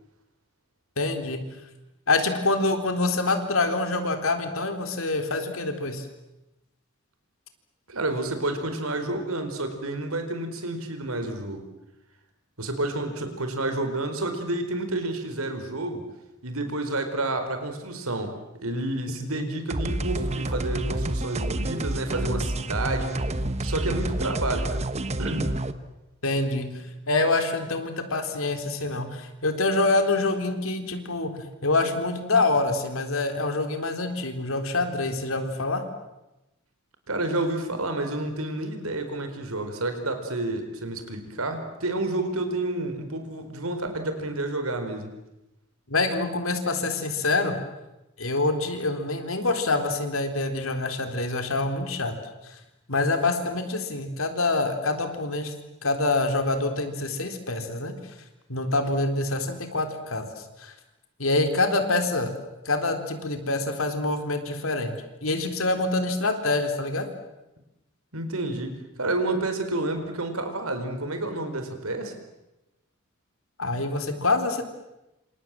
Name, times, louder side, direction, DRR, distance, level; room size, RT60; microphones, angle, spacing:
voice 1, 1.0-1.4 2.1-6.1 19.2-19.5 26.2-35.8 45.9-47.5 48.2-52.1 52.4-52.6 52.9-55.5 55.8-57.9 58.5-60.7 61.2-62.3 62.6-64.9 65.2-67.1 73.6-74.6, left 2 dB, 70° left, 7 dB, 3.9 m, -26 dB
voice 2, 7.9-11.7 12.6-16.0 16.4-23.3 23.6-24.8 25.2-25.5 37.1-45.1 68.1-72.1, right 2 dB, 85° right, 7 dB, 4.7 m, -30 dB
sound 1, 19.7-25.7, right 1 dB, 30° right, 1.3 m, -29 dB
28.0 x 27.0 x 7.7 m, 0.96 s
head